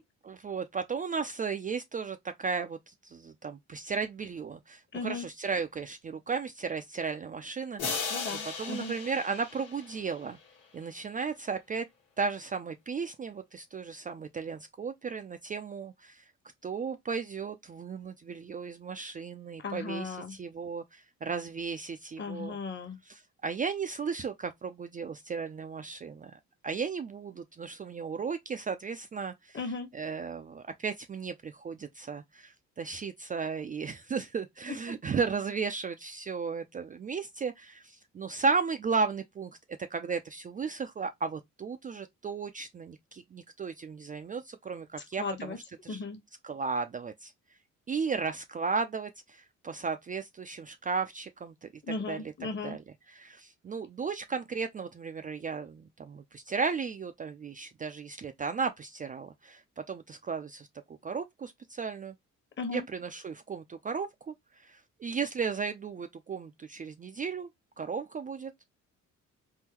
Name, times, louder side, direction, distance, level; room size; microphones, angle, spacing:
voice 1, 0.2-8.1 8.6-10.4 10.7-11.9 12.2-16.2 16.6-22.6 23.1-26.3 26.6-29.6 29.9-39.6 39.9-45.5 45.8-46.0 46.4-47.3 47.9-51.7 52.1-52.3 52.6-52.8 53.1-60.7 61.0-62.1 62.7-64.3 64.6-67.5 67.8-68.5, right 5 dB, 30° right, 0.4 m, -35 dB
voice 2, 4.9-5.3 8.1-8.9 19.6-20.4 22.2-23.0 29.5-29.9 45.2-45.6 45.9-46.2 51.9-52.8 62.6-62.8, left 4 dB, 40° left, 1.2 m, -36 dB
sound 1, 7.8-10.5, left 5 dB, 90° left, 1.3 m, -37 dB
3.7 x 2.1 x 2.8 m
cardioid pair, 90°, 30 cm